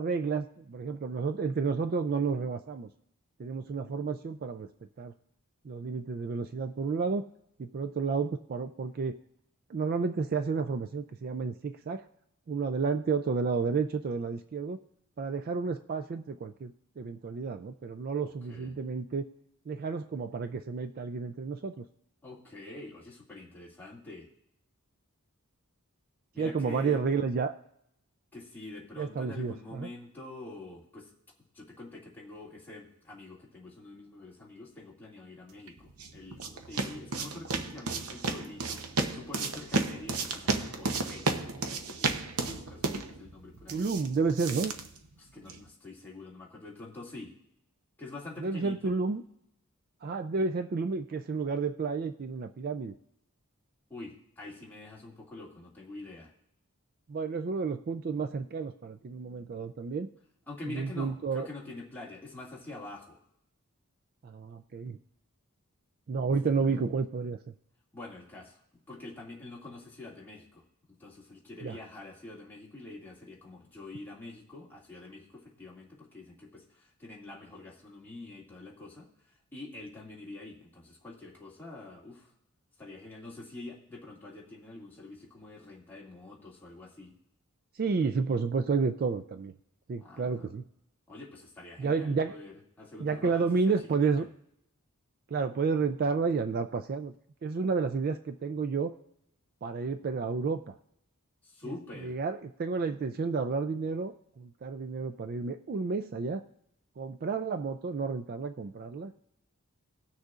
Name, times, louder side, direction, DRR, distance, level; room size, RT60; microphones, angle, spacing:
voice 1, 0.0-2.9 3.4-4.7 5.0-5.1 5.6-7.2 7.6-9.2 9.7-12.0 12.5-14.8 15.2-19.3 19.7-21.8 26.4-27.5 29.0-29.9 43.7-44.7 48.4-49.2 50.0-52.9 57.1-60.1 60.6-61.5 64.2-65.0 66.1-67.4 71.6-71.8 87.7-89.5 89.9-90.6 91.8-92.3 93.0-94.3 95.3-97.1 97.4-99.0 99.6-100.7 101.7-101.8 102.0-106.4 107.0-109.1, right 4 dB, 40° right, 9 dB, 0.3 m, -31 dB
voice 2, 18.2-18.8 22.2-24.3 26.3-27.2 28.3-31.1 31.5-38.8 39.1-41.3 41.7-42.1 42.4-43.9 45.2-47.3 48.0-48.9 53.9-56.3 60.5-63.2 66.5-66.7 67.9-68.6 68.9-70.6 71.0-82.3 82.8-87.2 90.0-90.5 91.1-93.7 94.2-94.3 101.4-102.2, left 2 dB, 10° left, -4 dB, 2.1 m, -46 dB
sound 1, 35.7-45.7, right 3 dB, 75° right, 0.8 m, -33 dB
19.5 x 6.5 x 2.4 m, 0.76 s
head